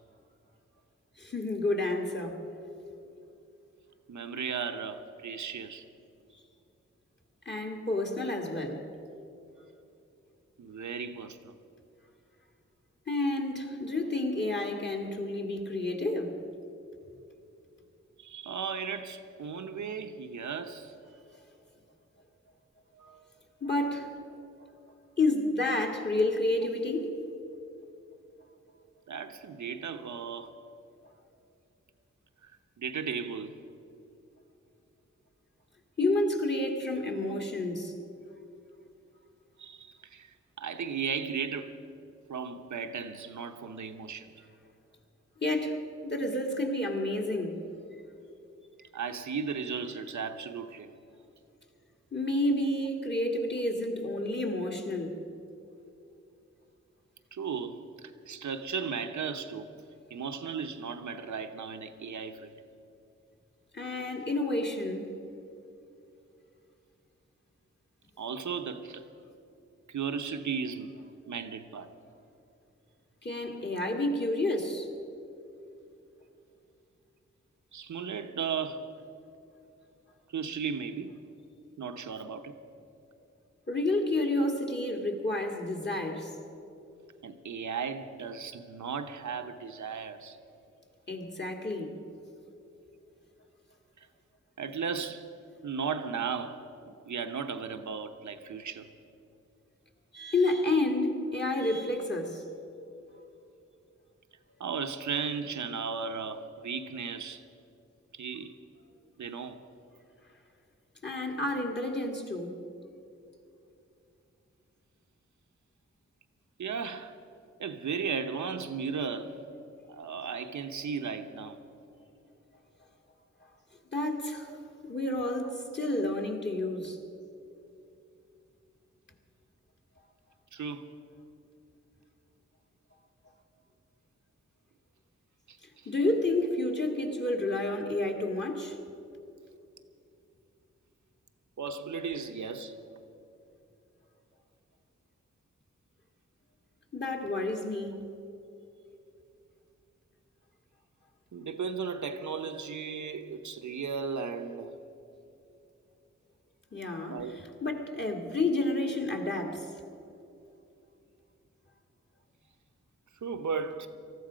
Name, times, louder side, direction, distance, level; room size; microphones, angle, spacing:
voice 1, 1.2-2.4 7.5-8.9 13.1-16.4 23.6-24.1 25.2-27.2 36.0-37.9 45.4-47.6 52.1-55.2 63.7-65.1 73.2-74.9 83.7-86.3 91.1-92.0 100.1-102.5 111.0-112.6 123.9-124.5 124.9-127.0 135.9-138.8 146.9-148.0 156.7-157.2 157.6-159.7, left 2 dB, 35° left, 1.9 m, -30 dB
voice 2, 4.1-5.8 10.6-11.6 18.2-20.9 22.9-23.3 29.1-30.5 32.4-32.5 32.8-33.5 37.3-37.4 39.6-40.3 40.6-41.8 42.3-44.3 48.9-50.9 52.6-52.7 57.3-59.7 60.1-62.5 68.2-69.0 69.9-71.0 71.3-71.9 77.7-78.8 80.3-81.1 81.8-82.5 87.2-90.4 94.6-95.3 95.6-98.9 104.6-107.4 108.1-108.6 109.2-109.6 116.6-117.1 117.6-119.4 119.9-121.6 124.5-124.6 130.5-130.9 135.5-135.9 141.6-142.7 151.3-154.7 157.1-157.4 163.2-163.9, right 6 dB, 85° right, 0.9 m, -36 dB
19.5 x 14.0 x 5.1 m
cardioid pair, 60°, 29 cm